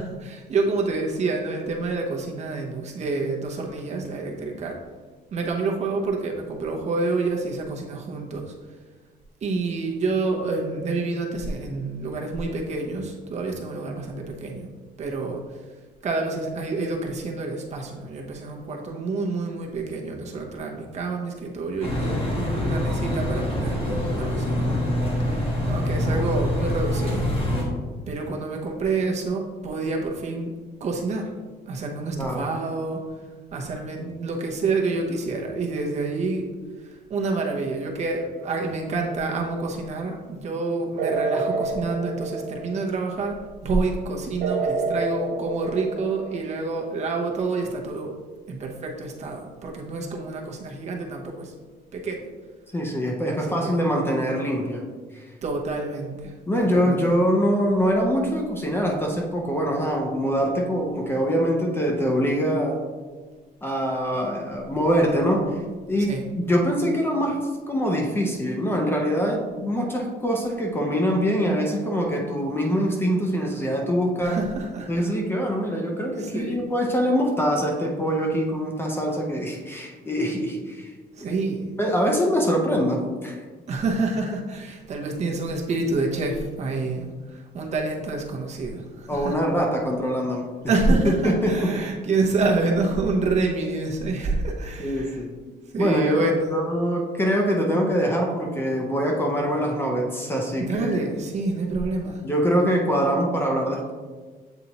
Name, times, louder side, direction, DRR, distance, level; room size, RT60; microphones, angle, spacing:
voice 1, 0.0-4.8 5.3-8.5 9.4-14.7 15.0-15.4 16.0-24.7 25.2-27.2 28.1-30.5 30.8-31.3 31.7-33.0 33.5-36.5 36.8-48.2 48.5-51.5 51.9-52.3 53.3-53.9 55.4-57.2 66.0-66.2 74.2-75.1 76.2-76.6 81.2-81.6 83.7-89.4 90.7-95.2 95.7-96.5 100.6-102.2, right 3 dB, 40° right, 1 dB, 0.8 m, -28 dB
sound 1, 21.8-27.6, left 1 dB, 30° left, 1.3 m, -25 dB
voice 2, 32.2-32.5 52.7-54.8 55.1-55.3 56.5-62.8 63.6-74.4 74.9-80.9 81.2-81.3 81.8-83.4 89.1-90.5 91.2-91.7 94.8-95.3 95.8-101.0 102.2-103.9, equal, 15° left, 0 dB, 0.5 m, -24 dB
sonar submarine radar deepsea hydrogen skyline com, 39.0-39.6 41.0-43.1 44.4-46.5, right 3 dB, 70° right, 0.5 m, -28 dB
8.0 x 4.1 x 2.9 m, 1.4 s
cardioid pair, 180°, 18 cm